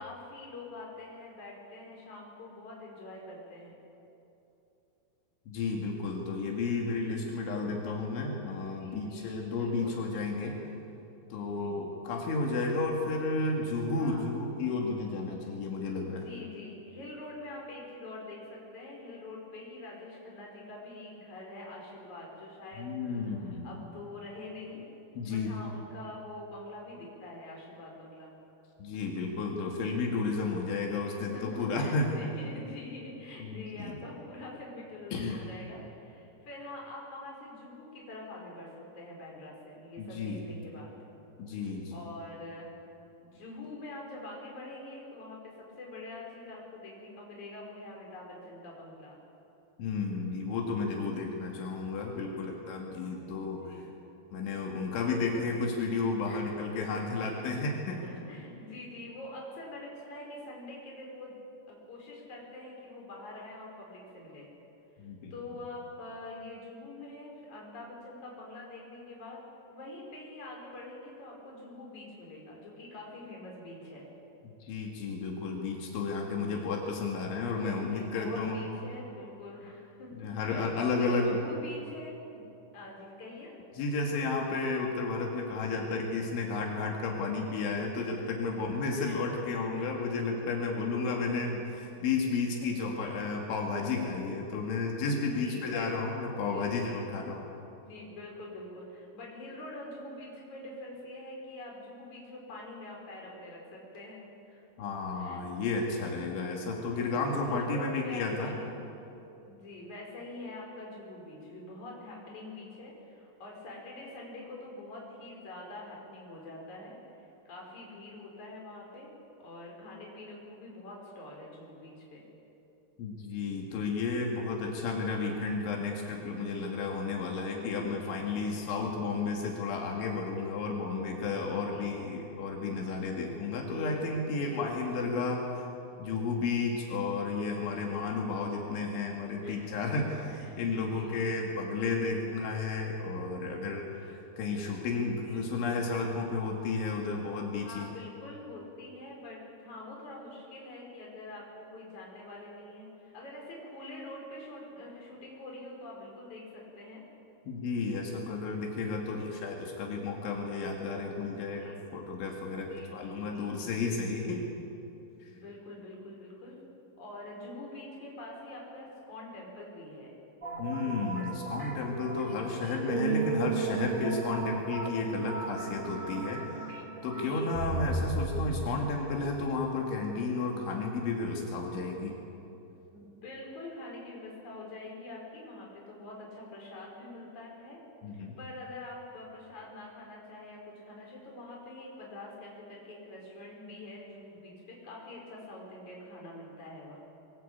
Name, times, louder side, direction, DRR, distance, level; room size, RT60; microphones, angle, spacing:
voice 1, 0.0-3.8 6.9-7.3 8.8-10.1 11.4-11.9 13.9-14.3 16.0-23.3 23.6-24.8 25.3-28.3 31.0-40.9 41.9-42.7 43.2-49.1 52.1-52.6 53.5-53.9 55.0-55.4 56.2-57.6 58.0-61.4 61.7-64.5 65.3-69.4 69.7-74.1 76.3-76.7 77.7-82.5 82.7-83.5 85.8-86.1 88.1-89.2 89.8-90.0 90.3-90.6 92.3-92.9 93.8-93.9 95.2-95.9 96.4-97.4 97.8-104.7 105.1-105.4 106.6-108.8 109.4-117.0 117.5-119.1 119.4-122.2 127.8-129.0 131.7-132.0 134.5-134.7 137.7-138.3 139.4-141.6 145.3-145.5 147.6-157.0 161.5-161.9 162.6-163.8 165.3-166.6 167.0-170.1 177.1-177.6 182.9-187.8 188.1-197.0, left 2 dB, 40° left, -2 dB, 6.3 m, -45 dB
voice 2, 5.5-10.6 11.3-16.2 22.8-23.7 25.2-25.5 28.8-32.2 33.4-34.0 35.1-35.5 40.0-40.4 41.4-42.0 49.8-53.7 54.3-58.0 65.0-65.3 74.4-78.7 80.2-81.4 83.8-97.5 104.8-108.5 123.0-135.7 136.0-147.8 157.5-164.5 170.6-176.5 177.0-182.1 188.0-188.4, left 4 dB, 80° left, 0 dB, 4.6 m, -32 dB
sound 1, 170.4-178.8, right 4 dB, 50° right, 0.6 m, -35 dB
23.0 x 22.0 x 8.7 m, 2.9 s
omnidirectional pair, 5.4 m